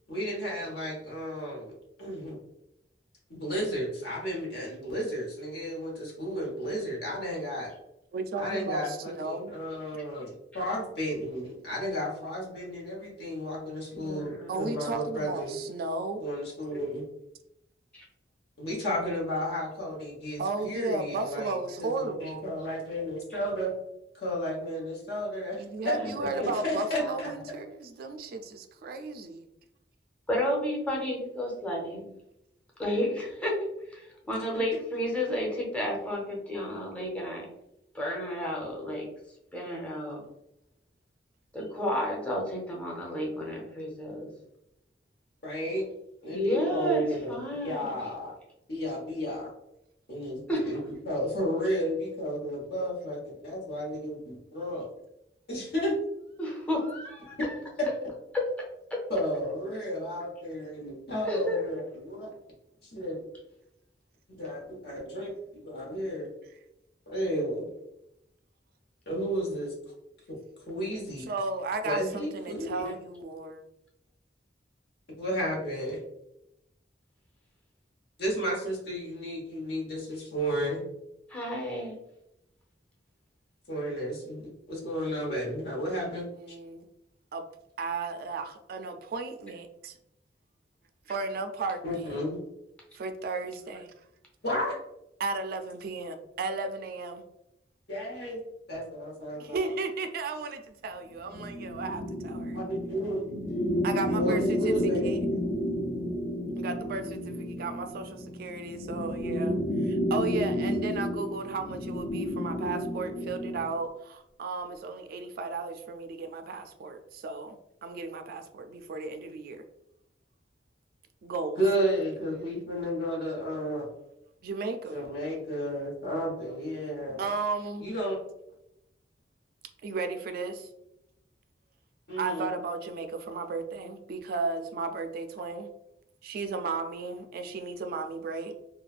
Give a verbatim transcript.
We didn't have like um blizzards. I've been at blizzards. Nigga went to school in blizzard. I done got we I done got fucking um frostbitten. I done got frostbitten and everything walking to school. Are we talking about snow? Going to school. We talking about how cold it gets. Oh period. Yeah, Buffalo was horrible. Cold like Minnesota. Cold like Minnesota. Have you heard about Buffalo winters? Them shits is crazy. But it'll be funny if you go sledding. Like, when the lake freezes, I take the F one fifty on the lake and I burn it out, like, spin it out. The quads, I'll take them on the lake when it freezes. Right? Yeah, it's fun. Yeah. Yeah, yeah. Mm-hmm. For real, because of the buff, like, that's why niggas be drunk. For real, out there in the cold. What? Shit. You got, you got to drink out here. Real. And who was this? Queasy. So, I got what something to tell you more. What happened? This is my sister, Unique. Unique, this is Foreign. Hi. Foreigners. What's going on, baby? Now, what happened? A, uh, an appointment for an apartment mm-hmm. for Thursday. What? At eleven p.m. eleven a.m. Yay. That's what I was saying. I wanted to tell you. I'm like, yo, I have to tell her. I got my birth certificate. I got the birth certificate, got my social security, so yeah. Oh yeah, and then I Googled how much it would be for my passport, filled it out. Um, it's only eighty-five dollars for me to get my passport, so I'm getting my passport before the end of the year. Go. Good, because we finna go to uh, Jamaica. Jamaica or something, yeah. Um, you don't. You ready for this? Mm-hmm. I thought about Jamaica for my birthday because my birthday twin. She's a mommy, and she needs a mommy break.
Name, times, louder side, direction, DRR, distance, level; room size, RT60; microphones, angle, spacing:
voice 1, 0.1-1.7 2.0-2.4 3.3-7.7 8.4-15.6 16.2-17.0 18.6-23.8 24.1-26.0 26.4-27.3 34.5-34.8 45.4-45.9 46.2-48.3 48.7-49.5 50.1-54.9 55.5-55.9 57.4-57.5 57.8-57.9 59.1-62.3 62.8-63.2 64.4-65.3 65.6-66.3 67.1-67.6 69.1-69.7 70.3-70.4 70.7-71.3 71.8-72.9 75.2-76.0 78.2-80.8 83.7-86.3 91.8-92.4 94.4-94.7 97.9-98.4 98.7-99.7 102.5-103.2 104.0-105.2 121.6-123.9 124.9-127.2 127.8-128.2 132.1-132.5, equal, 65° left, -3 dB, 1.2 m, -32 dB
voice 2, 8.1-9.5 14.5-16.2 20.4-22.4 25.6-29.4 71.3-73.6 86.4-86.9 87.3-87.5 87.8-90.0 91.1-92.2 92.9-93.9 95.2-97.2 99.4-102.6 103.8-104.7 105.0-105.2 106.6-119.6 121.2-121.6 124.4-125.1 127.2-127.9 129.8-130.7 132.2-135.7 136.2-138.5, right 3 dB, 55° right, 7 dB, 0.3 m, -34 dB
voice 3, 13.9-14.8 17.9-18.0 23.3-23.4 25.9-26.5 30.3-32.2 32.8-37.5 37.9-39.1 39.5-40.2 41.5-44.3 46.3-47.0 47.3-47.9 50.5-50.7 56.4-57.6 58.3-58.4 58.9-59.0 61.3-61.6 81.3-82.0, left 1 dB, 10° left, -3 dB, 0.7 m, -31 dB
sound 1, 101.3-113.7, equal, 45° left, 0.5 m, -31 dB
3.2 x 2.2 x 2.4 m, 0.84 s
head